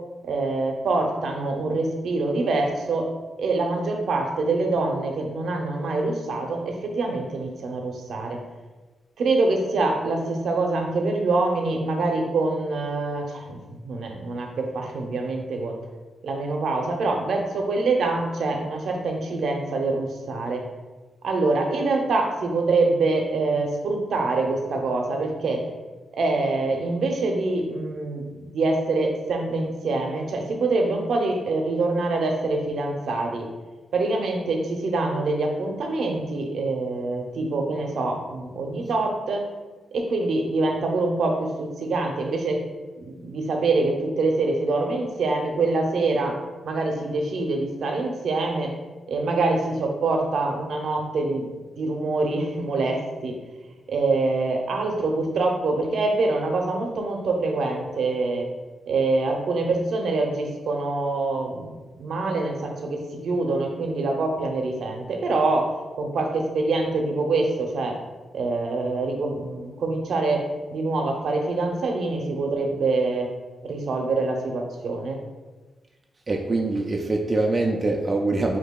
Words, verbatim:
ehm, portano un respiro diverso e la maggior parte delle donne che non hanno mai russato effettivamente iniziano a russare. Credo che sia la stessa cosa anche per gli uomini, magari con cioè non è non ha a che fare ovviamente con la menopausa, però verso quell'età c'è una certa incidenza del russare. Allora, in realtà si potrebbe, ehm, sfruttare questa cosa perché, ehm, invece di mhmm, di essere sempre insieme, cioè si potrebbe un po' di ehm, ritornare ad essere fidanzati. Praticamente ci si danno degli appuntamenti, ehm, tipo che ne so, mhmm, ogni tot e quindi diventa pure un po' più stuzzicante. Invece, mhmm, di sapere che tutte le sere si dorme insieme, quella sera magari si decide di stare insieme e magari si sopporta una notte di di rumori molesti. Ehm, altro purtroppo perché è vero, è una cosa molto, molto frequente, ehm, alcune persone reagiscono male, nel senso che si chiudono e quindi la coppia ne risente, però con qualche espediente tipo questo, cioè, ehm, ricom cominciare di nuovo a fare fidanzatini, si potrebbe risolvere la situazione. E quindi effettivamente auguriamo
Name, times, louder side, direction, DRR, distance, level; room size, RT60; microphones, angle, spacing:
voice 1, 0.2-3.1 3.4-8.4 9.2-15.8 16.2-20.6 21.2-25.6 26.1-33.5 33.9-39.5 39.9-42.6 43.0-46.4 46.6-48.7 49.1-53.4 53.9-58.5 58.9-65.7 66.0-68.0 68.3-70.4 70.7-73.3 73.6-75.2, right 3 dB, 60° right, 2 dB, 0.6 m, -25 dB
voice 2, 76.3-78.6, right 2 dB, 20° right, 0 dB, 0.3 m, -24 dB
7.9 x 2.8 x 2.3 m, 1.2 s
wide cardioid pair, 180°, 0 cm